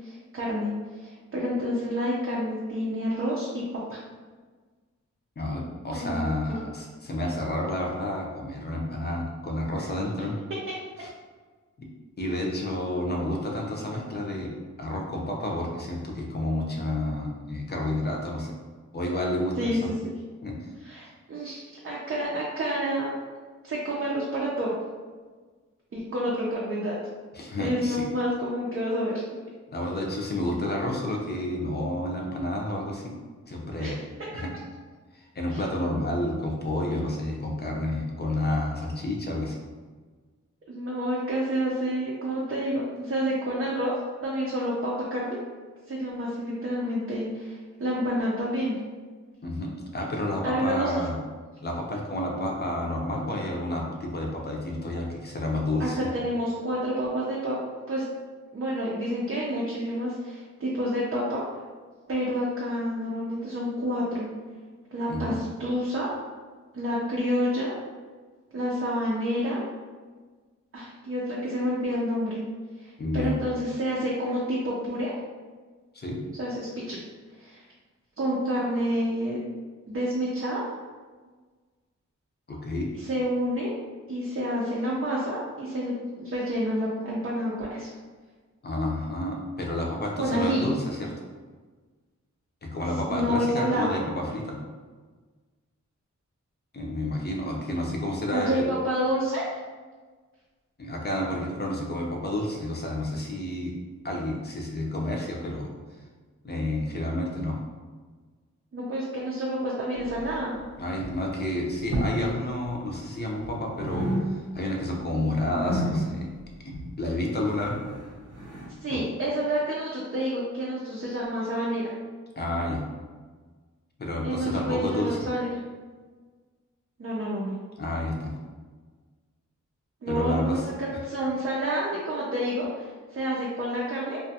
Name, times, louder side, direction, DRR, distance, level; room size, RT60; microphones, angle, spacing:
voice 1, 0.0-3.6 3.9-4.0 5.9-6.3 19.6-19.8 20.8-23.2 23.6-24.8 25.9-26.9 27.6-29.2 33.8-34.0 35.5-35.6 40.7-43.9 44.2-45.4 45.9-48.8 50.4-51.0 55.8-57.6 57.9-58.1 58.5-61.4 62.1-64.3 64.9-66.1 66.7-67.8 68.5-69.6 70.7-72.4 72.8-75.1 76.4-77.0 77.4-77.6 78.2-79.4 79.9-80.6 82.9-83.7 84.1-87.9 90.2-90.7 93.1-94.0 98.3-99.6 108.7-110.6 118.8-121.9 124.2-125.5 127.0-127.6 130.0-134.2, equal, 45° right, -5 dB, 0.5 m, -29 dB
voice 2, 5.4-10.3 11.0-11.1 11.8-11.9 12.2-14.5 14.8-18.6 18.9-19.9 20.4-20.6 27.4-28.1 29.7-33.1 33.5-34.0 34.3-34.5 35.1-39.6 49.4-51.2 51.6-56.1 65.1-65.4 73.0-73.4 75.9-76.2 82.5-82.9 88.6-91.1 92.6-94.6 96.7-98.6 100.8-103.7 104.0-105.7 106.4-107.6 110.8-116.3 116.6-117.8 118.9-119.0 122.4-122.8 124.0-125.2 127.8-128.3 130.1-130.6, left 1 dB, 35° left, 0 dB, 0.6 m, -30 dB
sound 1, 109.9-110.6 110.9-111.3 111.8-112.4 112.6-113.5 113.7-114.7 115.0-118.7, right 1 dB, 80° right, 0.8 m, -32 dB
2.4 x 2.3 x 2.7 m, 1.4 s
cardioid pair, 65°, 31 cm